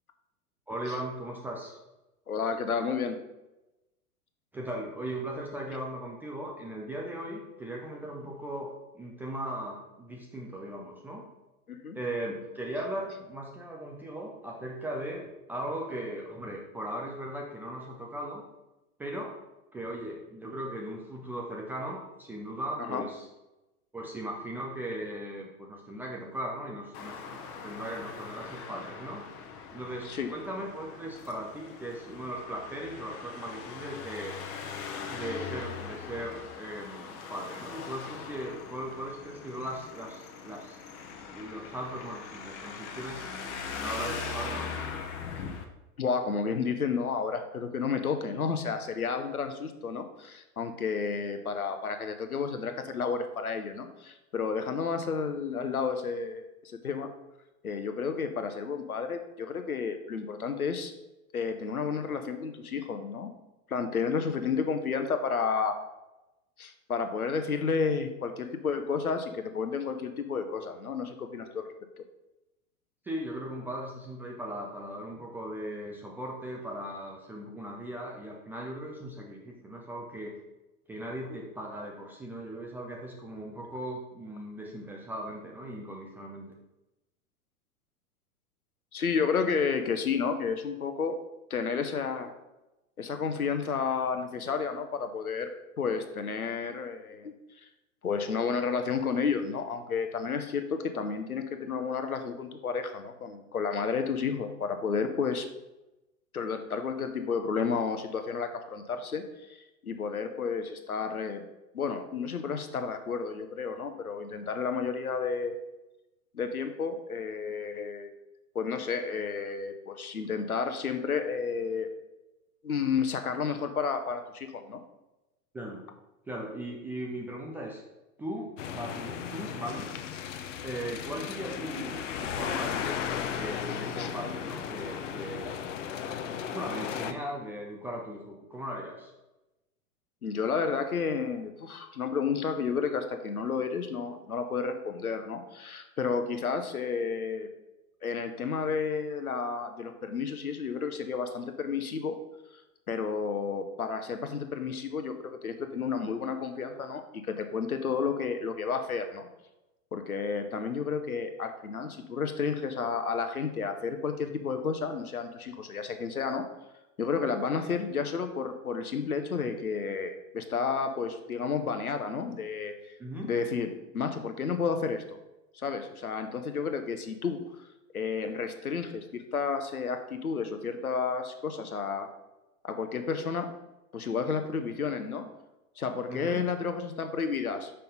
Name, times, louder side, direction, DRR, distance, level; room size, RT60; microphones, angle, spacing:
voice 1, 0.7-1.8 4.5-11.2 11.9-18.4 19.0-19.4 19.7-23.2 23.9-29.2 29.7-34.6 35.1-40.8 41.3-43.3 43.8-44.8 51.2-51.3 73.0-80.3 80.9-86.5 125.5-125.8 126.3-127.8 128.2-129.9 130.6-135.6 136.5-139.1 173.0-173.3 186.1-186.4, right 1 dB, 5° right, -1 dB, 0.4 m, -38 dB
voice 2, 2.3-3.2 11.7-12.0 22.8-23.0 30.0-30.3 46.0-57.1 57.6-60.9 61.3-63.3 63.7-65.8 66.6-71.7 88.9-91.2 91.5-92.3 93.0-95.5 95.8-97.3 97.6-97.7 98.0-105.4 106.3-111.4 111.7-115.6 116.3-118.1 118.5-121.9 122.6-124.8 134.0-134.1 140.2-147.5 148.0-152.2 152.9-159.3 159.9-166.4 167.0-173.0 173.2-175.2 175.5-177.4 177.9-182.1 182.6-183.5 183.9-185.2 185.8-187.7, left 5 dB, 80° left, 7 dB, 0.9 m, -31 dB
Traffic noise roadway noise, 26.9-45.6, left 5 dB, 30° left, 0.9 m, -41 dB
sound 1, 128.6-137.1, left 8 dB, 55° left, 0.7 m, -35 dB
5.7 x 5.3 x 5.2 m, 0.99 s
figure-of-eight pair, 95°, 43 cm